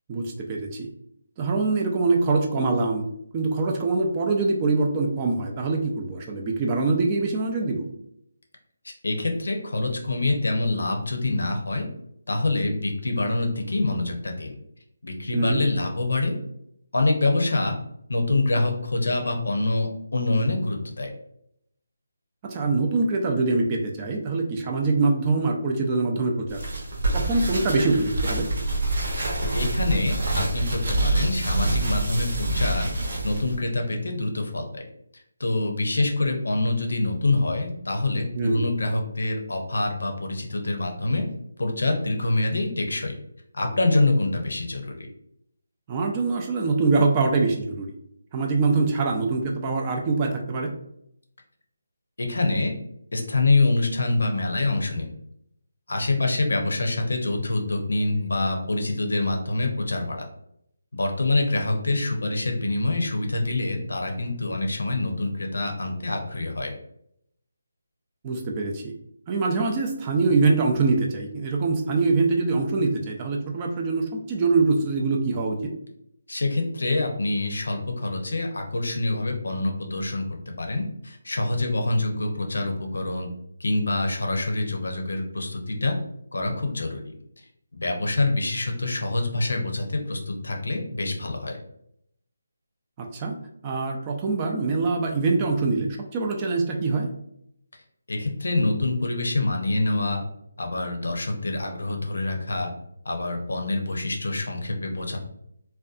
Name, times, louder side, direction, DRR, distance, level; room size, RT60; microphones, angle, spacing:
voice 1, 0.1-0.9 1.4-3.1 3.3-7.9 15.3-15.6 22.4-26.6 27.1-28.5 38.3-38.7 45.9-47.9 48.3-50.7 68.2-68.8 69.3-75.7 93.0-93.4 93.6-97.1, right 3 dB, 25° right, 1 dB, 0.3 m, -24 dB
voice 2, 9.0-11.9 12.3-14.5 15.0-16.3 16.9-17.8 18.1-21.1 29.5-32.9 33.2-34.9 35.1-41.2 41.6-43.1 43.5-45.1 52.2-52.7 53.1-55.1 55.9-60.3 60.9-66.7 76.3-80.2 80.6-83.3 83.6-85.9 86.3-87.0 87.7-91.5 98.1-100.2 100.6-102.7 103.0-105.2, left 2 dB, 80° left, 3 dB, 0.6 m, -25 dB
sound 1, 26.5-33.6, right 2 dB, 60° right, 0.8 m, -26 dB
2.6 x 2.2 x 2.4 m, 0.73 s
figure-of-eight pair, 160°, 0 cm